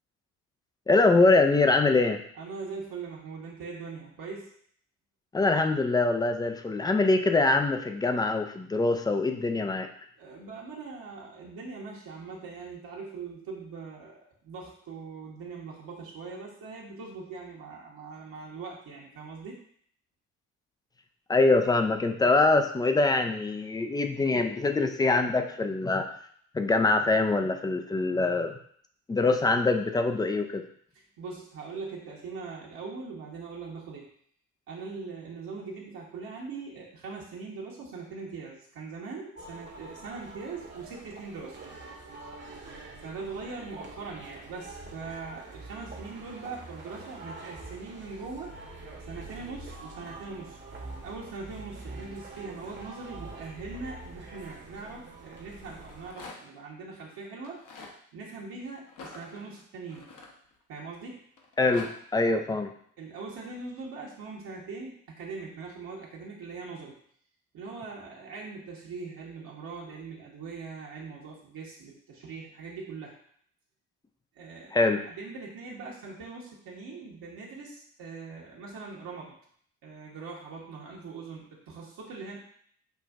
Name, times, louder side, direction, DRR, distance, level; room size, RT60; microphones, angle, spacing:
voice 1, 0.9-2.2 5.3-9.9 21.3-26.1 26.5-28.6 29.1-30.6 61.6-62.7 74.7-75.0, left 3 dB, 10° left, 6 dB, 0.4 m, -24 dB
voice 2, 2.4-4.5 10.2-19.6 30.9-34.1 34.7-41.6 43.0-48.6 49.1-50.6 51.0-57.6 58.1-60.1 60.7-61.2 63.0-67.0 67.5-73.1 74.4-74.8 75.1-79.4 79.8-82.4, right 4 dB, 60° right, -4 dB, 1.2 m, -41 dB
sound 1, 39.4-56.1, right 2 dB, 25° right, 1.0 m, -45 dB
Rattle, 55.7-56.6 57.4-58.0 58.9-60.8 61.4-61.9, left 3 dB, 50° left, 0.9 m, -46 dB
5.8 x 2.4 x 2.4 m, 0.62 s
hypercardioid pair, 55°, 41 cm